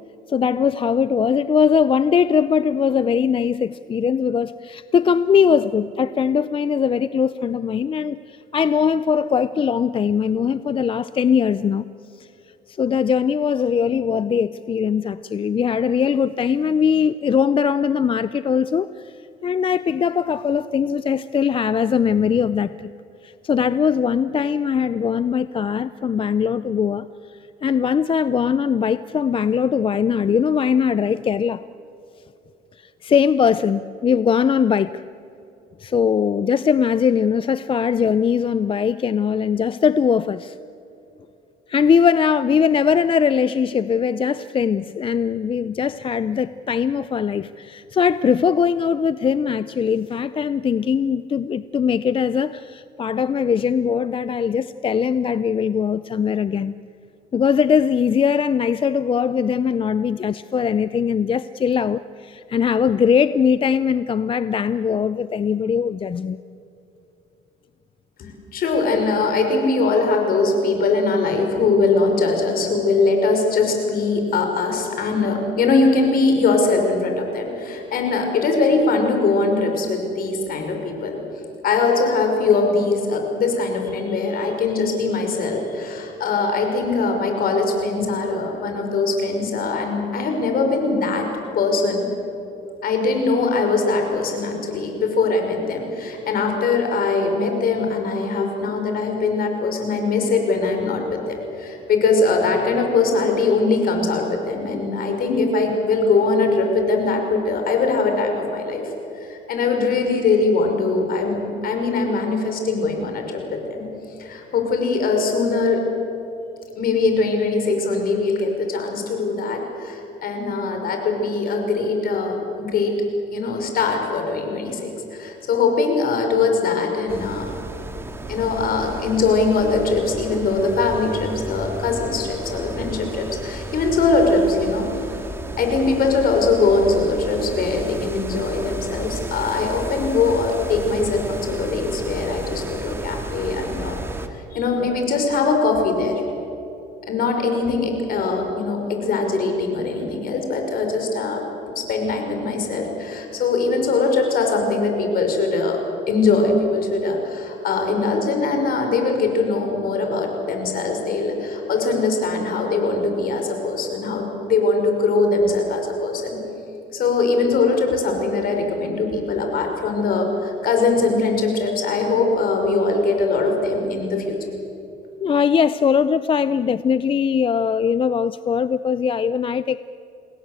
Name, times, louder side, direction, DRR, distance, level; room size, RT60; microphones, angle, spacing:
voice 1, 0.3-11.9 12.2-12.3 12.7-19.1 19.4-22.9 23.2-27.1 27.6-31.6 33.0-35.0 35.8-40.5 41.7-56.7 57.3-66.4 175.2-179.8, left 7 dB, 30° left, 15 dB, 0.5 m, -20 dB
voice 2, 68.2-81.2 81.6-91.3 91.5-92.1 92.8-113.8 114.2-115.8 116.8-122.9 123.3-127.5 128.3-135.1 135.6-144.0 144.3-146.2 147.1-151.4 151.7-155.8 156.1-166.4 166.9-174.3, left 4 dB, 60° left, 3 dB, 5.8 m, -21 dB
sound 1, 127.1-144.3, right 2 dB, 15° right, 2.0 m, -33 dB
28.0 x 20.0 x 8.2 m, 2.9 s
cardioid pair, 110°, 17 cm